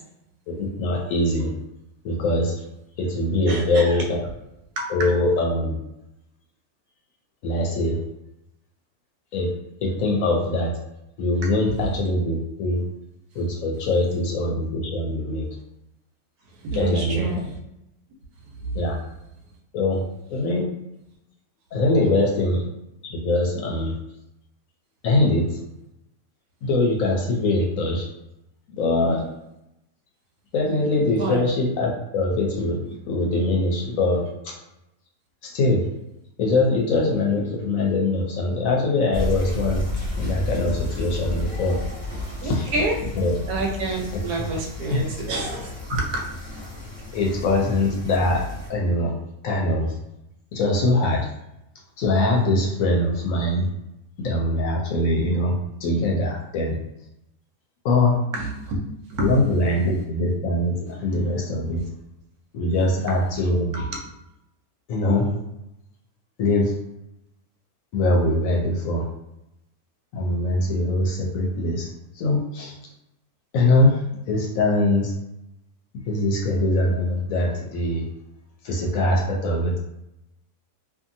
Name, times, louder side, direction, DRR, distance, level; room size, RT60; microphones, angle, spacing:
voice 1, 0.5-1.5 2.0-2.5 3.0-4.2 4.9-5.8 7.4-8.0 9.3-9.5 9.8-10.7 11.2-12.8 13.3-15.4 16.8-17.3 18.7-19.0 19.7-20.0 20.3-20.7 21.7-22.7 23.0-23.9 25.0-25.5 26.6-28.1 28.7-29.2 30.5-32.8 33.1-34.5 35.4-35.8 36.4-41.8 42.4-42.7 43.2-43.4 44.9-45.0 47.1-48.4 48.7-49.1 49.4-49.9 50.5-51.2 52.0-53.7 54.2-55.6 55.8-56.8 57.8-58.2 59.2-60.7 61.0-61.8 62.5-63.8 64.9-65.3 66.4-66.7 67.9-69.1 70.1-71.9 72.2-72.7 73.5-74.0 74.3-75.1 76.1-78.0 78.6-79.8, left 2 dB, 70° left, -1 dB, 0.9 m, -22 dB
voice 2, 3.5-4.0 4.8-5.1 11.4-11.5 11.8-11.9 16.6-17.6 18.6-18.7 22.0-22.4 31.2-31.4 42.4-43.0 43.5-46.2 58.3-58.8 59.1-59.4 63.7-64.0, right 2 dB, 85° right, 1 dB, 1.1 m, -28 dB
sound 1, 39.1-48.7, left 2 dB, 5° left, 1.2 m, -32 dB
2.7 x 2.5 x 2.6 m, 0.87 s
omnidirectional pair, 1.6 m